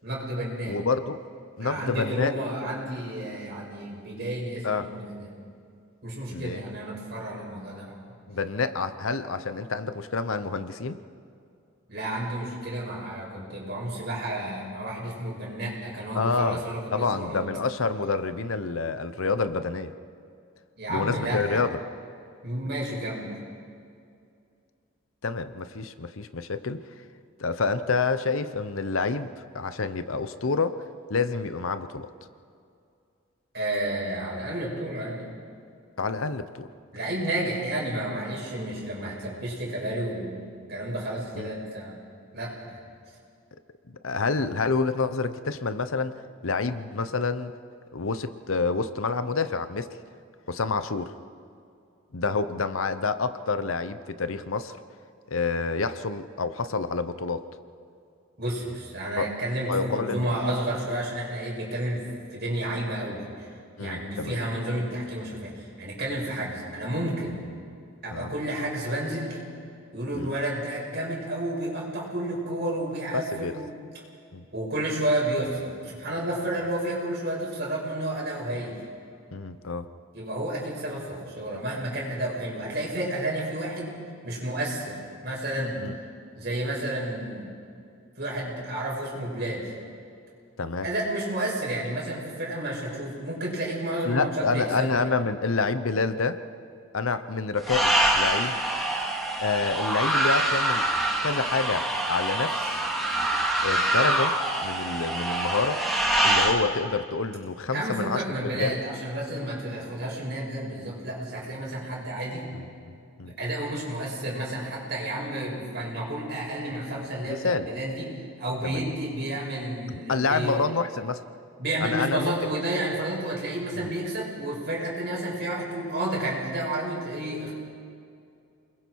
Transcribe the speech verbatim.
نقد بناء. وبرضه نقد عندي بناء. تجربة، عندي يعني بيضايقني اسم اه البناء ده. مش مشكلة يعني أنا أتفرج على الموضوع ده. بناء ع- هل عشان انت عندك مشكله مع المهندسين؟ لا، عندي مشكلة مع كنت بعوم سباحة مع واحد اسمه بناء، كان هو بيخلص وأنا اه كنت لسه طبعا، ده من بغطس. اشهر مدربين ال- الرياضه البدنيه. يا عم بمناسبه لا يا الرياضه، عم. ماشي كمل. تمام، مفيش مفيش مشاكل. فانت شايف ان اللعيب عشان يبقى اسطوره لازم يبقى معاه بطولات؟ آه، على الأقل بطولة يعني. على الاقل بطوله. لعيب ناجح يعني، ما معلش، مش لما هتثبش لي كباري والكلام ده خلاص كده مم. أنت. لا. هل هل وجهه نظرك دي تشمل مثلا لعيب مثلا وسط وسط ملعب مدافع مثل حسام عاشور؟ ده هو ده مع ده اكتر لعيب في تاريخ مصر آه، يحصل او حصل على بطولات. بص بص انا ف- هتكلم ما في يقال ان منظومه اصغر شويه، عشان احنا ايه بنتكلم في دنيا عايمه قوي، مم. يعني تمام. فيها منظومه تحكيم مش فيها. هنتكلم في حجز، انا ممكن ابقى اه. كل حجز بنزل يقولوا مم. الولد ده جامد قوي وبيقطع كل الكور بس وبيقفل بيخسر. و... مم. وكل شويه بيخسر. سبحان الله، الفرقه اللي هو فيها كل شويه تخسر رغم ان هو اداؤه هايل. مم. اه. يبقى هو اكيد سبب في الخساره مهما كان اداؤه حلو. هتلاقي فرقه تانيه في واحد مش مؤثر مثلا، مم. زي مثلا في واحد اعرفه اسمه بلال، تمام. اداء مش مؤثر يعني. مثلا في فرقه مش هتشوف، ممكن تلاقيك معظم الماتشات لا، انا بيكسب انا انا يعني. من اللعيب بلال ده، انا من ركائز لعيب آه اللعيب اللي يعرف يعمل كذا حاجه على نفس الدرجه من ال- من المهاره، اللي هو تقدر تقول انه يا عم خمسة من فكك عشرة من في اللعب. بلال عشان بس ما تاخدهاش ان هي بجد بالظبط، لا بس هتلاقي مثلا حد عادي مم. مم. اداؤه مش مؤثر، مثلا حتى يا عم فلنقول اقل من خمسه اللي هي بتاعت مثال. بلال دي، او تمام. بيدي بيعمل اللاعب مروان بي محسن مثلا. بيعمل انا انا اسقاطات ممكن. ويضيع انفرادات، وتلاقيه مثلا مم. بيكسب، والفرقه التانيه مثلا فيها واحد تقول اه ده كان اداؤه عالمي، تلاقيه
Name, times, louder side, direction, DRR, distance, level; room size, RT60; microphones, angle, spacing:
voice 1, 0.0-0.8 1.6-5.3 6.0-8.0 11.9-17.4 20.8-21.6 22.4-23.3 33.5-35.3 36.9-42.0 42.3-42.8 58.4-62.0 62.3-63.5 63.8-67.4 68.0-69.4 69.9-73.7 74.5-78.8 80.1-84.0 84.2-85.8 86.3-87.6 88.2-89.7 90.8-94.9 107.7-112.5 113.2-118.1 118.4-120.6 121.6-127.5, right 1 dB, 50° right, -3 dB, 6.1 m, -31 dB
voice 2, 0.7-1.2 1.6-2.3 4.6-4.9 6.3-6.6 8.3-11.0 16.1-16.6 16.9-19.9 20.9-21.8 25.2-26.8 27.4-29.3 29.5-30.7 31.1-32.1 36.0-36.7 41.3-41.5 44.0-46.1 46.4-47.5 47.9-49.9 50.5-51.1 52.1-54.8 55.3-57.4 59.2-59.3 59.7-60.3 63.8-64.4 68.1-68.3 70.1-70.3 73.3-73.5 74.3-74.5 79.3-79.9 85.8-85.9 90.6-90.9 94.0-96.4 96.9-98.6 99.4-100.8 101.2-102.8 103.6-105.9 106.2-108.2 108.5-108.8 112.5-113.3 117.3-117.7 118.6-118.8 120.1-121.2 121.8-122.3 123.8-123.9, left 4 dB, 80° left, 12 dB, 0.9 m, -28 dB
sound 1, 97.6-106.5, right 1 dB, ahead, 2.2 m, -25 dB
28.5 x 21.5 x 4.7 m, 2.4 s
head